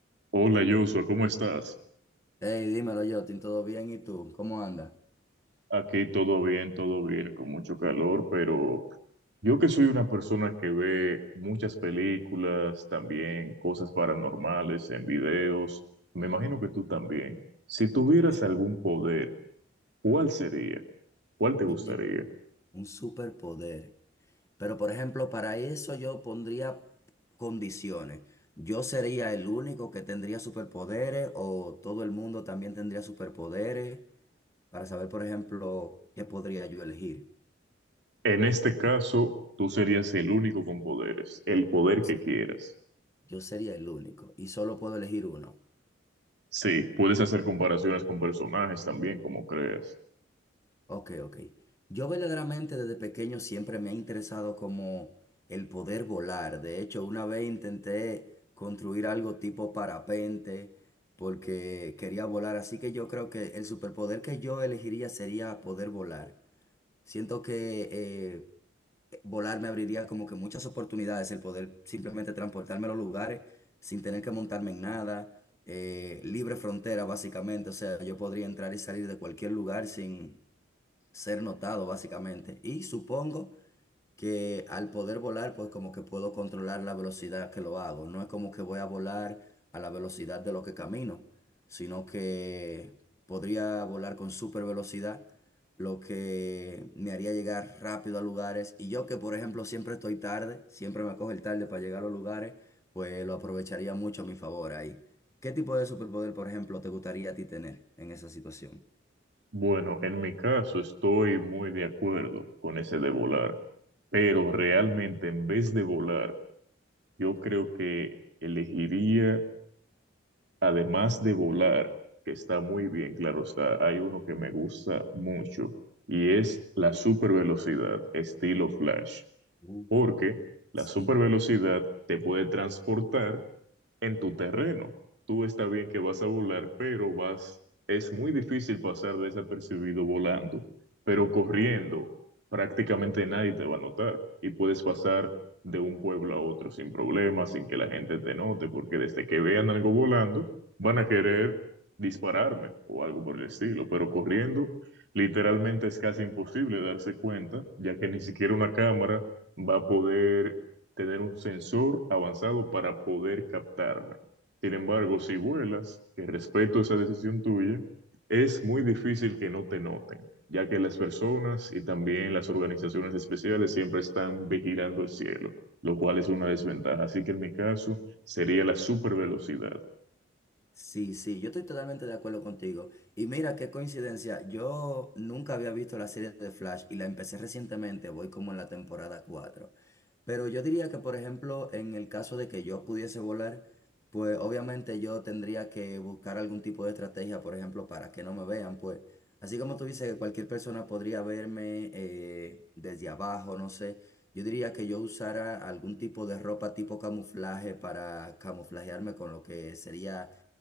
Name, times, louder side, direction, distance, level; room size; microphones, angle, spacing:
voice 1, 0.3-1.7 5.7-8.8 9.4-15.8 16.1-17.4 17.7-19.3 20.0-20.8 21.4-22.2 38.2-39.3 39.6-42.7 46.5-49.8 109.5-113.6 114.1-116.3 117.2-118.1 118.4-119.4 120.6-121.9 122.3-125.7 126.1-129.2 129.9-130.4 130.7-131.8 132.1-133.4 134.0-134.9 135.3-137.5 137.9-140.6 141.1-142.1 142.5-145.3 145.6-150.4 150.8-151.5 152.0-154.7 155.1-159.2 159.6-160.5 161.0-164.1 164.6-165.9 166.2-167.8 168.3-170.2 170.5-175.5 175.8-178.0 178.3-179.8, right 1 dB, 55° right, 3.0 m, -28 dB
voice 2, 2.4-4.9 18.3-18.4 21.6-22.0 22.7-23.9 24.6-26.8 27.4-28.3 28.6-34.0 34.7-37.2 43.3-45.5 50.9-51.5 51.9-55.1 55.5-58.3 58.6-60.7 61.2-66.3 67.1-68.5 69.1-73.4 73.8-75.3 75.7-80.3 81.1-83.5 84.2-89.4 89.7-91.2 91.7-93.0 93.3-95.2 95.8-102.6 102.9-105.0 105.4-108.8 129.6-129.9 130.8-131.1 180.8-189.9 190.3-193.6 194.1-199.0 199.4-204.0 204.3-210.3, left 1 dB, 15° left, 1.2 m, -36 dB
26.0 x 23.0 x 8.6 m
head